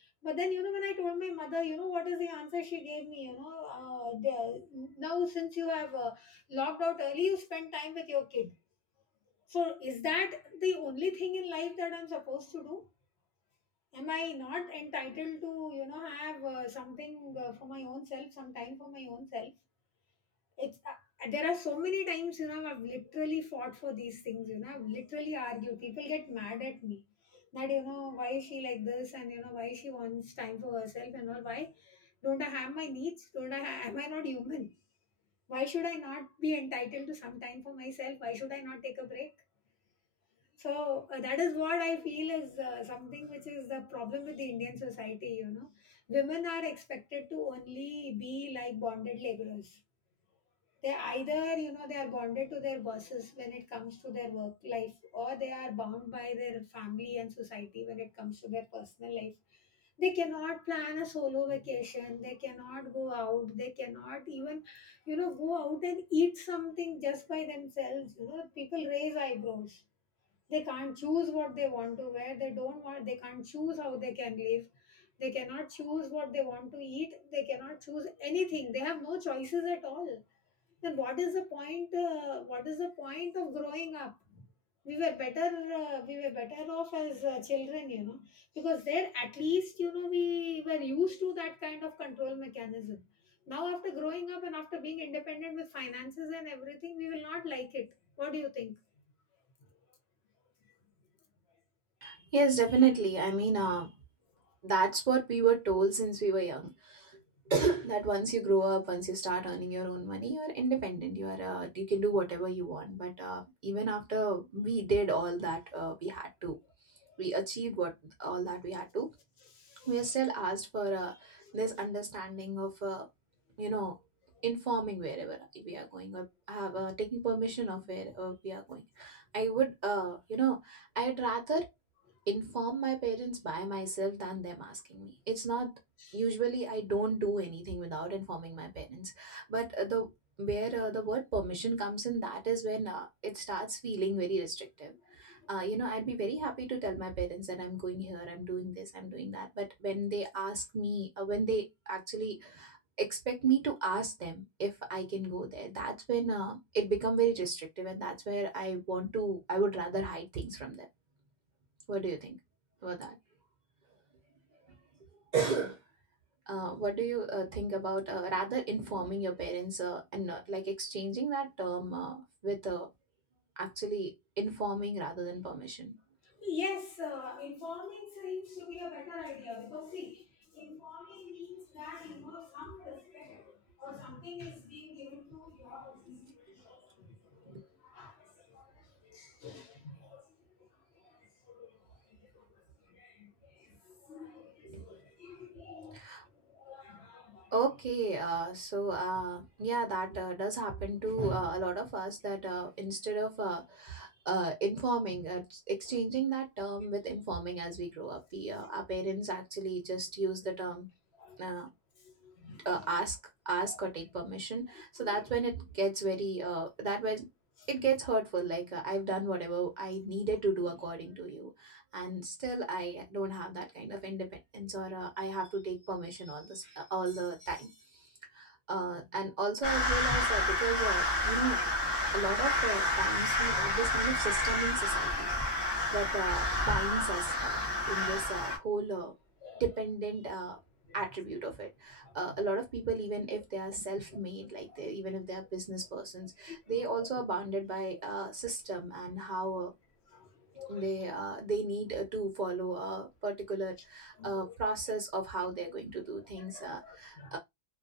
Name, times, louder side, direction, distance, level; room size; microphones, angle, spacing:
voice 1, 0.2-8.5 9.5-12.9 13.9-19.5 20.6-27.0 27.3-34.7 35.5-39.3 40.6-49.8 50.8-59.3 60.0-69.8 70.5-80.2 80.8-84.4 84.8-93.0 93.5-97.9 98.2-98.7 117.1-117.2 119.5-119.9 136.0-136.2 145.4-145.5 176.4-180.2 180.5-187.2 187.8-188.6 189.1-190.3 191.5-191.7 192.3-192.4 192.9-193.3 193.6-193.8 194.0-196.0 196.5-197.5 211.2-211.4 212.2-212.9 213.7-213.8 215.0-215.2 230.5-230.6 232.1-232.4 233.5-233.8 235.2-235.3 235.8-235.9 236.7-236.8 237.6-237.9 239.4-239.6 242.0-242.2 244.7-244.8 246.4-247.1 250.1-250.3 250.5-251.1 254.2-254.5 256.4-257.4, left 6 dB, 75° left, 1.0 m, -37 dB
voice 2, 102.0-103.9 104.6-107.2 107.5-116.6 117.2-119.1 119.9-123.1 123.6-124.0 124.4-131.7 132.3-135.8 136.1-140.1 140.4-160.9 161.9-162.4 162.8-163.2 165.3-165.8 166.5-172.9 173.6-176.0 187.5-187.6 194.6-194.8 195.9-196.2 197.5-210.9 211.4-211.7 212.6-213.2 213.5-217.3 217.7-228.1 228.3-231.6 232.1-235.3 235.6-237.6 237.9-239.1 239.6-240.6 240.9-249.7 250.7-257.4, right 3 dB, 55° right, 0.6 m, -34 dB
sound 1, 229.6-238.6, left 2 dB, 25° left, 0.7 m, -30 dB
2.4 x 2.3 x 2.5 m
omnidirectional pair, 1.1 m